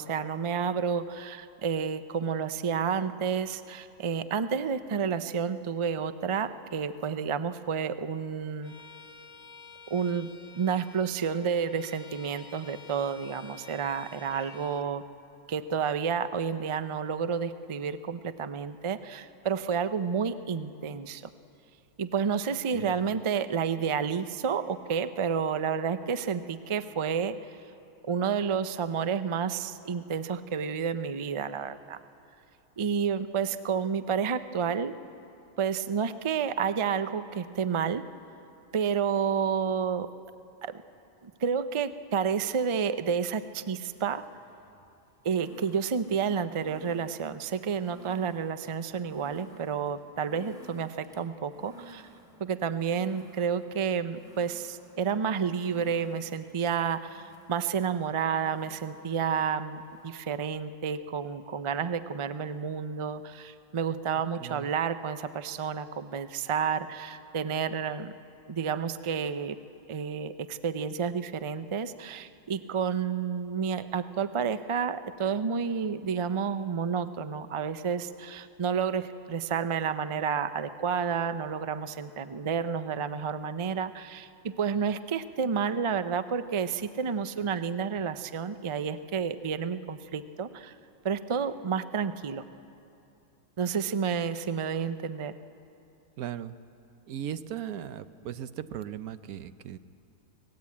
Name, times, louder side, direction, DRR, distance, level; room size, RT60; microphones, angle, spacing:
voice 1, 0.0-8.7 9.9-10.3 10.5-15.0 15.5-21.2 22.0-27.4 28.0-32.0 32.8-34.9 35.6-38.0 38.7-40.1 40.6-40.7 41.2-44.2 45.2-52.0 52.4-68.1 68.5-69.6 69.9-90.7 91.0-92.4 93.6-95.3, right 6 dB, 40° right, 11 dB, 0.4 m, -30 dB
Bowed string instrument, 8.6-14.9, left 4 dB, 40° left, 0.7 m, -50 dB
sound 1, 43.4-60.2, equal, ahead, 1.9 m, -56 dB
voice 2, 64.4-64.7 96.2-96.6 97.1-99.8, right 10 dB, 85° right, 12 dB, 1.2 m, -37 dB
25.5 x 18.5 x 8.5 m, 2.7 s
omnidirectional pair, 1.5 m